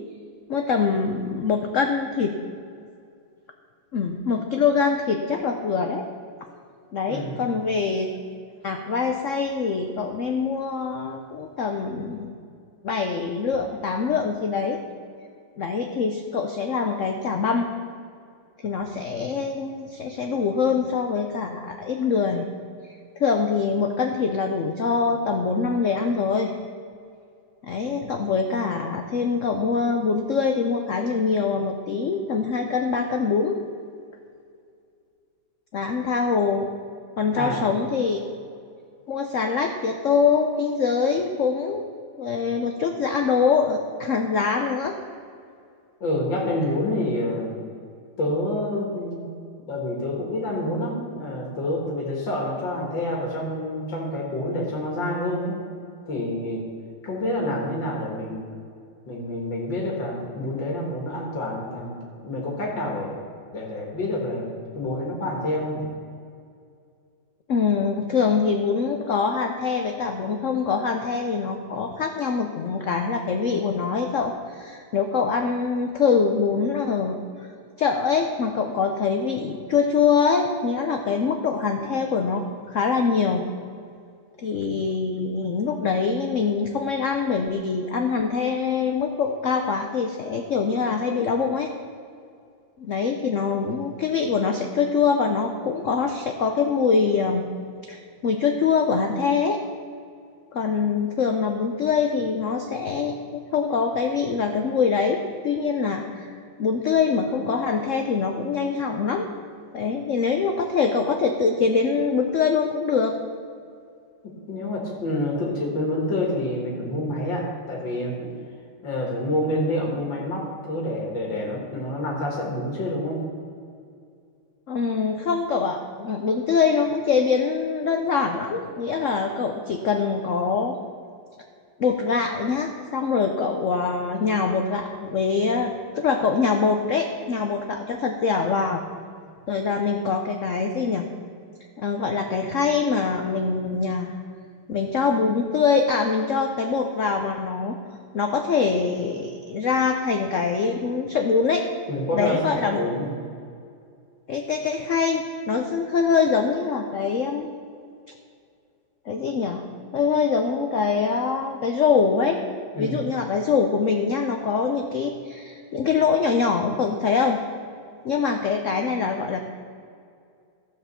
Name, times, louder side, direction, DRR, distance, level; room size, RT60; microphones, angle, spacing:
voice 1, 0.5-2.3 3.9-6.0 6.9-8.1 8.6-12.4 12.8-14.8 15.6-17.7 18.6-22.5 23.2-26.5 27.6-33.6 35.7-36.7 37.2-38.2 39.1-41.9 42.2-45.0 67.5-77.1 77.8-83.4 84.4-91.7 92.8-97.5 97.9-99.6 100.5-106.3 106.6-109.3 109.7-113.1 124.7-130.8 131.8-138.8 139.5-141.1 141.8-144.2 144.7-147.8 148.1-151.7 152.1-152.8 154.3-157.5 159.1-159.7 159.9-162.4 162.8-167.4 168.0-169.4, left 5 dB, 85° left, 5 dB, 0.6 m, -24 dB
voice 2, 7.0-7.5 37.4-37.6 46.0-47.6 48.2-49.3 49.7-55.6 56.1-56.6 57.0-58.5 59.1-63.2 63.5-65.9 114.2-118.3 118.8-123.2 151.9-153.2 162.8-163.1, left 1 dB, 65° left, -1 dB, 2.3 m, -28 dB
14.5 x 5.1 x 6.7 m, 2.3 s
omnidirectional pair, 2.2 m